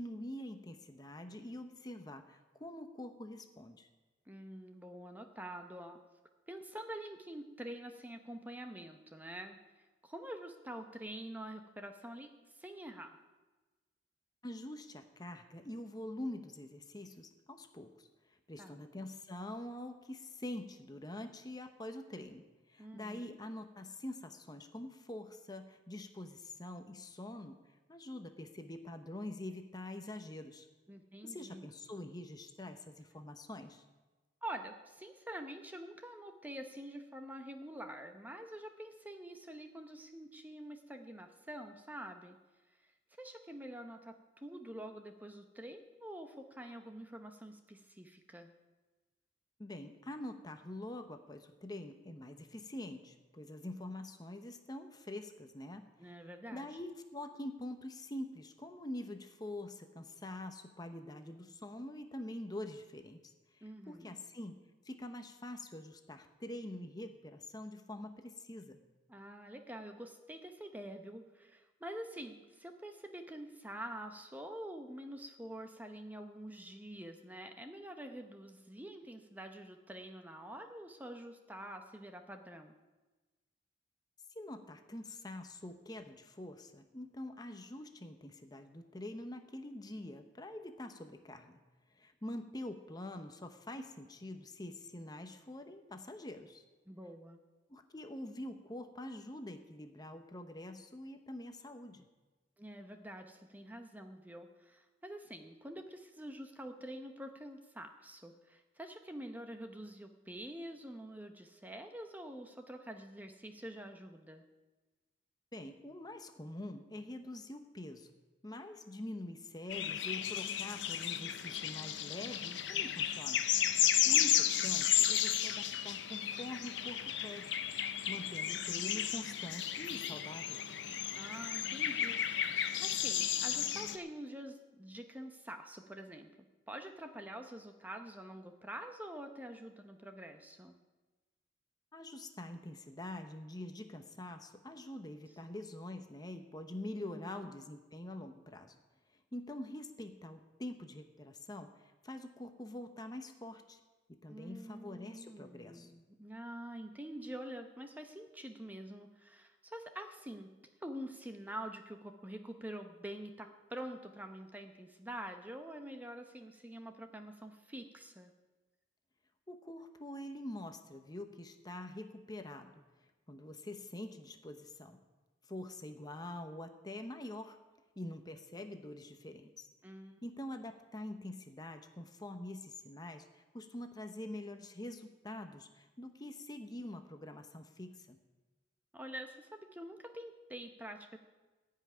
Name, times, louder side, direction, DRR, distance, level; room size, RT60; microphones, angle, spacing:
voice 1, 0.0-3.9 14.4-30.7 31.2-33.8 49.6-56.2 56.5-63.2 63.5-68.8 84.3-91.6 91.9-96.6 97.7-102.1 115.5-118.1 118.4-123.8 124.0-127.6 128.1-130.6 141.9-148.7 149.1-153.8 154.1-155.9 169.5-175.0 175.4-177.6 178.0-179.7 180.2-188.2, left 1 dB, 20° left, 7 dB, 0.8 m, -45 dB
voice 2, 4.3-6.0 6.5-13.2 18.6-18.8 22.8-23.4 30.9-31.7 34.4-42.4 42.8-42.9 43.2-48.5 56.0-56.7 63.6-64.2 69.1-82.7 96.9-97.4 102.6-114.5 124.0-124.4 128.5-128.8 131.1-136.3 136.7-140.8 147.0-147.5 154.3-160.5 160.8-168.3 179.8-180.2 188.9-191.2, right 1 dB, 10° right, 5 dB, 0.8 m, -47 dB
sound 1, 119.7-134.0, left 11 dB, 70° left, 0.7 m, -33 dB
15.0 x 5.7 x 9.5 m, 1.2 s
head